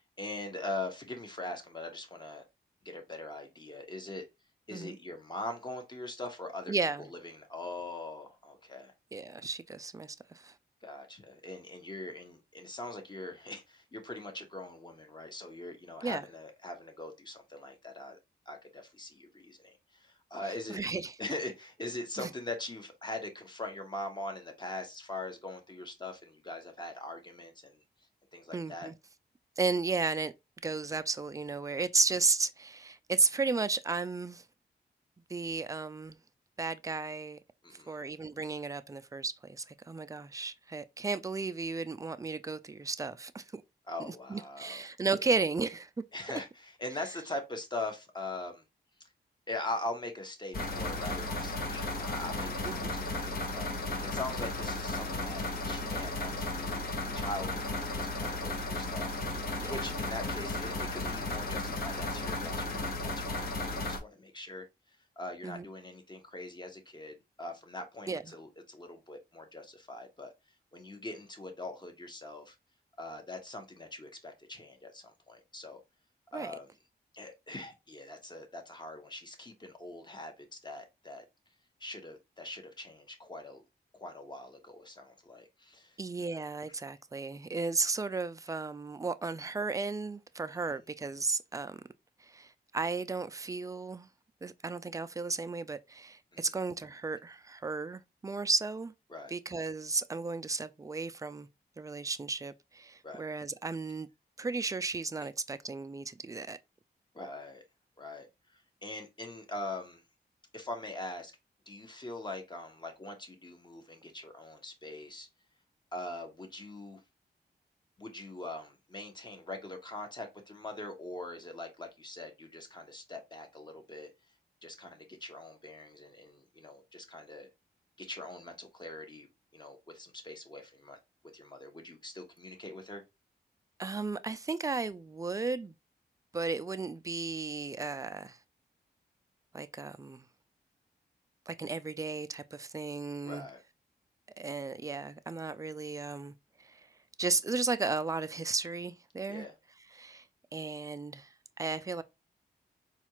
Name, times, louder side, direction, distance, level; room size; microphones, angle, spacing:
voice 1, 0.2-2.4 2.8-4.2 4.7-6.7 7.0-8.9 10.8-18.2 18.5-20.8 21.2-27.8 28.3-28.9 37.6-38.0 43.9-44.8 45.2-45.3 46.1-48.6 49.5-53.7 54.0-64.7 65.2-70.3 70.7-72.5 73.0-75.8 76.3-76.7 77.1-81.2 81.8-83.6 83.9-86.0 96.3-96.5 99.1-99.3 103.0-103.2 107.1-107.6 108.0-108.3 108.5-110.0 110.5-111.3 111.7-115.3 115.9-117.0 118.0-124.1 124.6-127.5 128.0-129.3 129.5-131.0 131.3-133.0 143.2-143.6 149.3-149.5, left 2 dB, 25° left, 1.0 m, -42 dB
voice 2, 6.7-7.1 9.1-10.5 16.0-16.2 20.7-21.2 22.2-22.3 28.5-29.0 29.6-30.3 30.6-34.4 35.3-36.2 36.6-37.4 37.9-43.6 44.0-45.9 52.6-52.9 59.6-59.7 65.4-65.7 68.1-68.2 76.3-76.5 86.0-91.8 92.2-94.1 94.4-98.9 99.3-101.5 101.8-104.1 104.4-106.6 133.8-135.7 136.3-138.4 139.5-140.2 141.5-143.5 144.4-146.3 146.6-146.8 147.2-149.5 149.9-150.2 150.5-151.3 151.6-152.0, right 3 dB, 20° right, 0.3 m, -34 dB
sound 1, 50.5-64.0, left 2 dB, 60° left, 0.9 m, -35 dB
4.1 x 2.4 x 3.0 m
wide cardioid pair, 85°, 17 cm